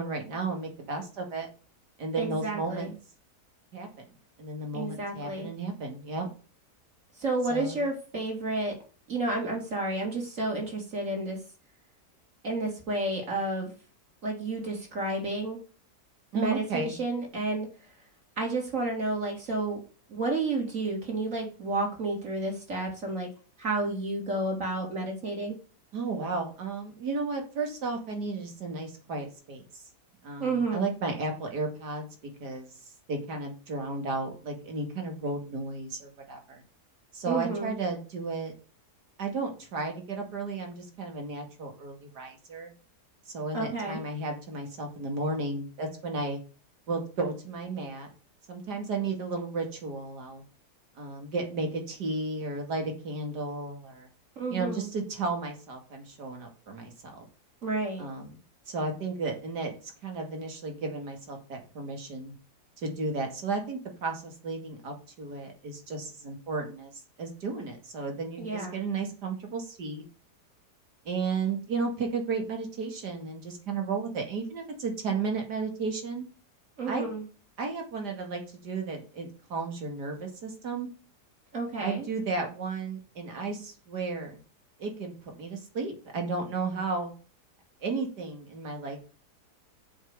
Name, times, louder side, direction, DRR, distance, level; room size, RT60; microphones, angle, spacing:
voice 1, 0.0-1.5 2.0-2.9 3.7-3.9 4.4-6.3 7.5-7.8 16.3-17.0 25.9-29.9 30.2-32.8 33.1-36.6 37.1-38.5 39.2-42.7 43.3-46.4 46.9-48.1 48.5-50.4 50.9-54.1 54.5-57.2 58.0-58.4 58.7-62.3 62.8-70.0 71.0-76.2 76.9-77.0 77.6-80.9 81.8-84.4 84.8-87.1 87.8-89.0, right 3 dB, 75° right, 3 dB, 2.8 m, -33 dB
voice 2, 2.2-2.9 4.7-5.5 7.2-8.8 9.1-11.4 12.4-13.7 14.2-15.6 16.3-17.7 18.4-19.8 20.1-23.3 23.6-25.6 30.4-30.9 37.3-37.7 43.5-44.0 54.4-54.9 57.6-58.1 68.4-68.8 76.8-77.3 81.5-82.1, right 2 dB, 50° right, 1 dB, 3.6 m, -31 dB
7.2 x 5.5 x 6.6 m, 0.36 s
omnidirectional pair, 1.7 m